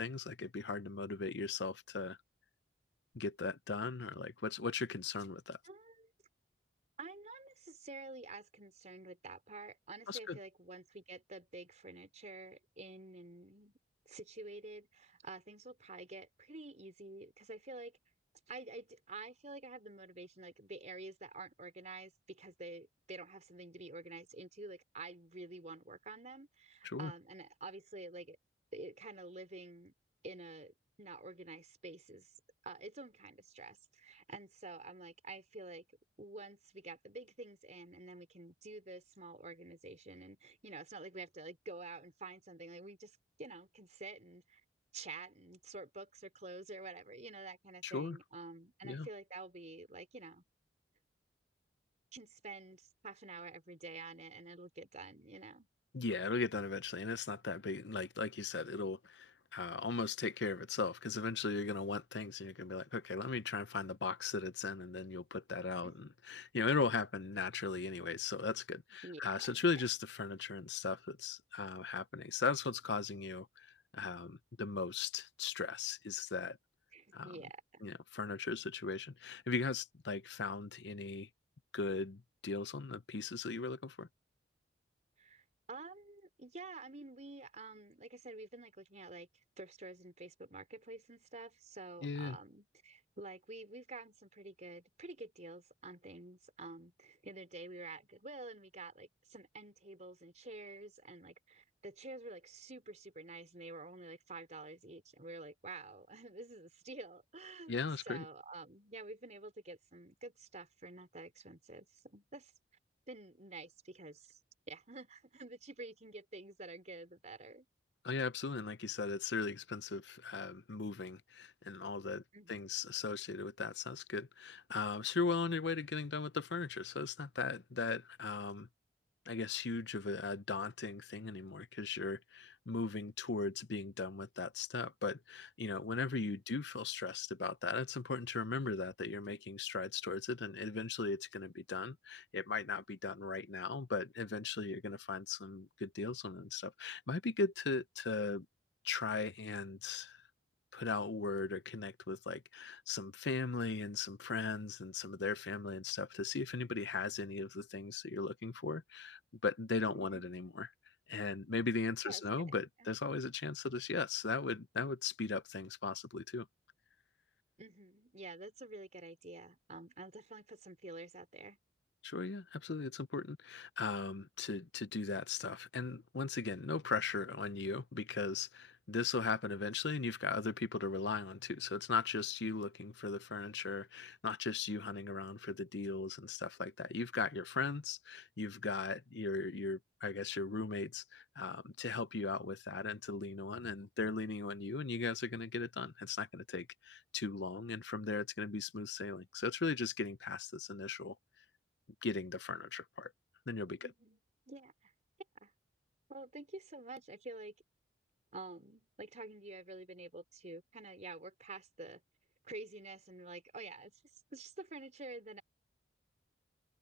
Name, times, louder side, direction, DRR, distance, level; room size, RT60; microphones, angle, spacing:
voice 1, 0.0-2.2 3.1-5.6 10.1-10.4 26.8-27.1 47.8-48.2 48.8-49.1 55.9-73.7 73.9-76.6 77.1-77.4 77.8-81.3 81.7-84.1 92.0-92.4 107.7-108.3 118.0-122.2 122.5-128.7 129.3-148.5 148.8-150.2 150.7-160.7 161.1-166.5 172.0-201.2 202.0-203.1 203.5-203.9, left 4 dB, 80° left, 0.7 m, -38 dB
voice 2, 5.6-6.1 7.0-13.7 14.1-17.9 18.5-28.4 28.7-29.9 30.2-32.3 32.6-35.9 36.2-43.1 43.4-44.6 44.9-50.4 52.1-55.7 65.8-66.0 69.0-69.6 76.9-77.9 85.2-89.3 89.6-112.5 113.1-114.4 114.7-117.6 122.3-122.6 136.2-136.4 159.9-160.3 162.1-162.5 162.8-162.9 167.6-171.6 203.8-204.2 204.5-204.9 205.4-205.5 206.1-207.6 208.3-212.0 212.4-213.9 214.3-215.4, right 2 dB, 45° right, 4.6 m, -49 dB
open air
head